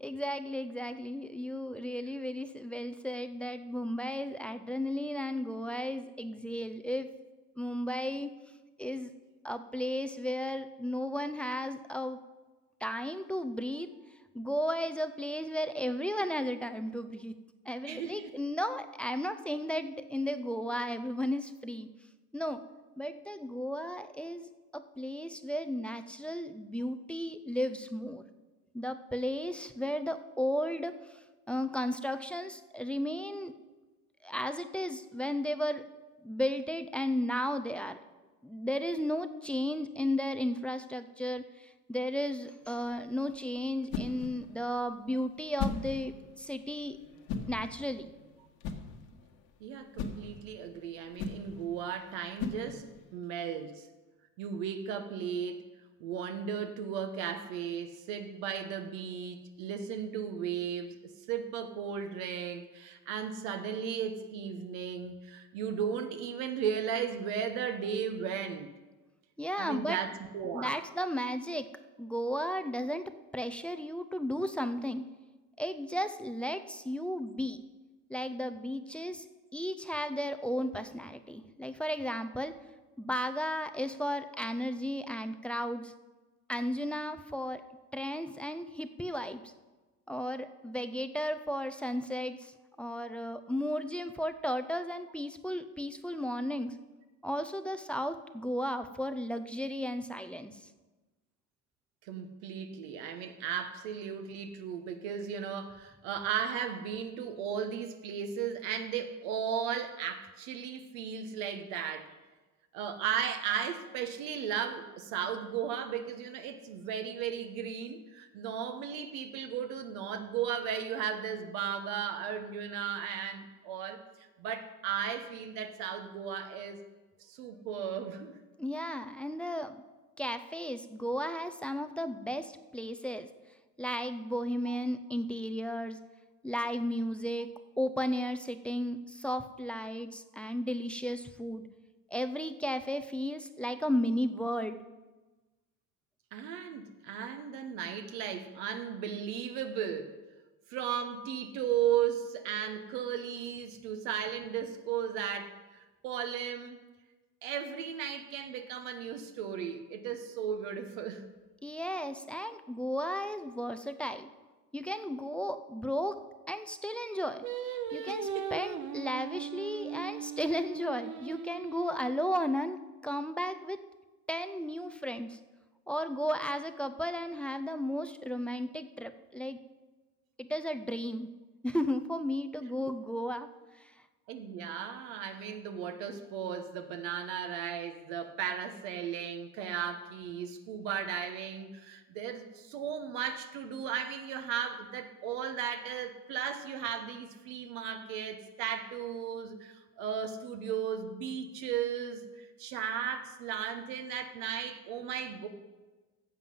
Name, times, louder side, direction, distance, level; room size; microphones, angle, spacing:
voice 1, 0.0-7.1 7.6-8.3 8.8-9.1 9.4-12.2 12.8-13.9 14.3-17.4 17.7-21.9 22.3-22.6 23.0-28.3 28.7-31.2 31.5-33.5 34.2-35.8 36.2-38.0 38.4-47.0 47.4-48.1 69.4-70.0 70.5-71.7 72.0-75.0 75.6-77.6 78.1-79.3 79.5-82.5 83.0-85.9 86.5-87.6 87.9-89.5 90.1-96.8 97.2-100.6 128.6-129.8 130.2-133.3 133.8-136.0 136.4-137.5 137.8-141.7 142.1-144.8 161.6-164.3 164.7-166.2 166.5-167.4 167.9-173.8 174.3-175.4 175.9-179.6 180.4-181.3 181.6-183.5 183.7-183.9, equal, 5° left, 0.3 m, -34 dB
voice 2, 17.8-18.3 33.6-33.7 49.6-52.9 53.1-53.9 54.4-55.6 56.0-68.7 69.6-70.7 102.0-112.1 112.7-124.0 124.4-126.8 127.2-128.4 134.7-134.8 146.3-150.1 150.7-156.8 157.4-161.3 168.1-168.5 184.3-205.5, right 8 dB, 85° right, 1.2 m, -36 dB
Swishes Svihy, 42.6-53.1, left 5 dB, 75° left, 1.6 m, -40 dB
Singing, 167.4-172.7, right 8 dB, 40° right, 1.1 m, -39 dB
14.5 x 7.7 x 5.4 m
cardioid pair, 125°, 45 cm